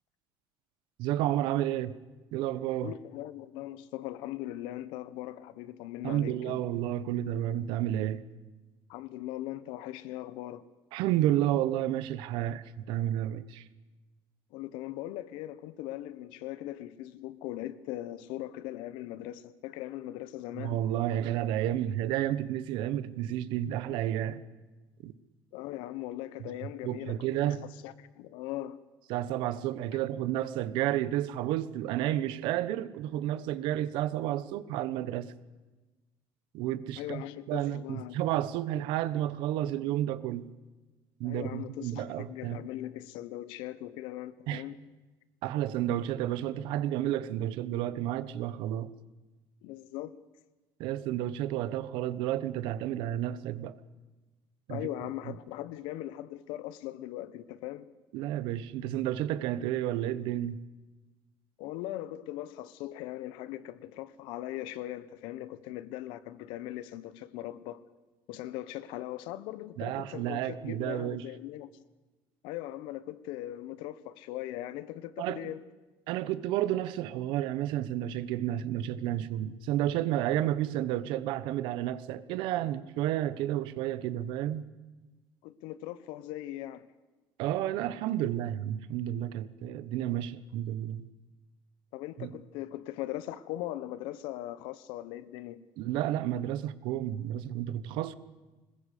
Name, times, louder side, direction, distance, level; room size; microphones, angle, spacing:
voice 1, 1.0-2.0 2.3-2.9 6.0-8.2 10.9-13.6 20.6-24.4 25.0-25.1 26.8-27.6 29.1-35.3 36.5-37.2 37.5-40.5 41.2-42.7 44.5-44.6 45.4-48.9 50.8-53.8 54.7-54.8 58.1-60.6 69.8-71.2 75.2-75.4 76.1-84.7 87.4-91.0 92.2-92.4 95.8-98.1, right 12 dB, 80° right, 1.1 m, -31 dB
voice 2, 2.8-6.6 8.9-10.6 14.5-20.8 25.5-27.5 27.8-28.8 37.0-38.2 41.2-44.8 49.6-50.2 54.7-57.9 61.6-67.8 68.3-71.7 72.4-75.6 85.4-86.9 91.9-95.6, left 14 dB, 85° left, 1.2 m, -40 dB
21.0 x 21.0 x 8.4 m
cardioid pair, 145°, 8 cm